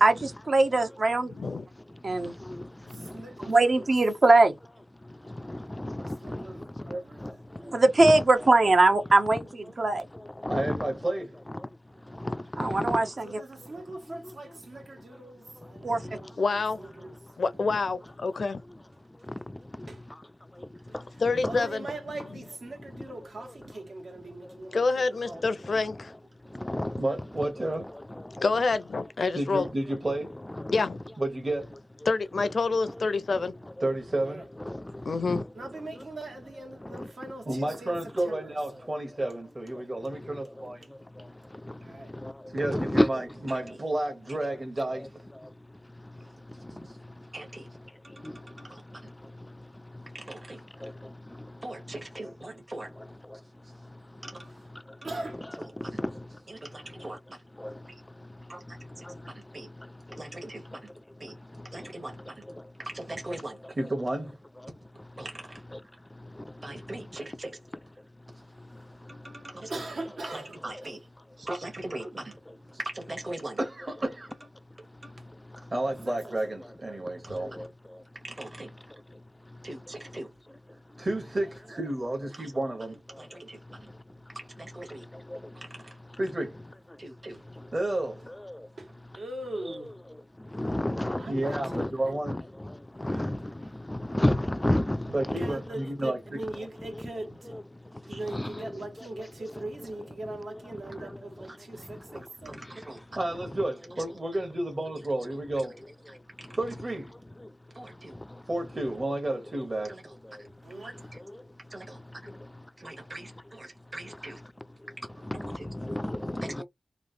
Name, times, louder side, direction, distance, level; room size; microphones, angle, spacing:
voice 1, 0.0-1.3 2.0-2.3 3.5-4.5 6.9-7.0 7.7-10.0 12.6-13.4 15.8-16.0 98.1-98.2, right 2 dB, 60° right, 0.8 m, -21 dB
voice 2, 1.3-1.7 2.9-3.0 16.4-16.8 17.4-18.6 21.2-21.9 24.7-26.1 28.4-29.7 30.7-31.0 32.1-33.5 35.0-35.4, left 3 dB, 70° left, 0.6 m, -27 dB
voice 3, 2.9-3.7 6.0-7.4 13.2-17.1 19.9-20.0 21.1-24.8 25.1-25.6 34.2-34.4 35.5-38.0 38.3-38.8 41.8-42.1 55.0-55.4 69.7-70.6 76.0-76.4 77.3-77.4 88.8-88.9 89.1-89.9 91.2-92.1 93.6-93.7 95.4-97.5 98.1-102.6 110.6-111.0, right 2 dB, 80° right, 1.4 m, -41 dB
voice 4, 5.5-6.4 7.2-7.3 10.4-10.8 12.2-13.0 26.6-26.9 35.2-35.4 42.7-43.1 56.0-56.1 57.6-57.7 77.6-77.7 90.6-91.9 92.3-92.4 93.0-93.4 93.9-95.0 98.3-98.5 115.4-116.6, left 1 dB, 20° left, 0.3 m, -29 dB
voice 5, 10.5-11.4 27.0-27.9 29.3-30.3 31.2-31.7 33.8-34.5 37.5-40.9 42.5-45.2 46.8-47.0 47.3-47.7 48.0-49.1 50.1-50.6 51.6-52.9 54.2-54.5 55.6-56.0 56.5-57.4 57.9-58.0 58.5-59.7 60.1-60.9 61.2-61.3 61.6-62.4 62.8-64.4 65.2-65.6 66.6-67.6 69.1-69.8 70.3-71.1 71.4-72.4 72.7-74.5 75.0-75.1 75.7-77.6 78.2-78.7 79.6-80.3 81.0-83.9 84.3-85.0 85.5-86.6 87.0-87.4 87.7-88.3 91.3-92.4 93.0-93.3 95.1-96.4 98.0-98.1 101.0-101.1 101.5-101.9 102.4-107.1 107.7-108.2 108.5-110.4 110.8-111.2 111.7-112.2 112.8-114.4 115.0-115.1 115.3-115.7 116.4-116.6, right 1 dB, 40° right, 1.1 m, -34 dB
3.1 x 2.4 x 2.6 m
cardioid pair, 45°, 0 cm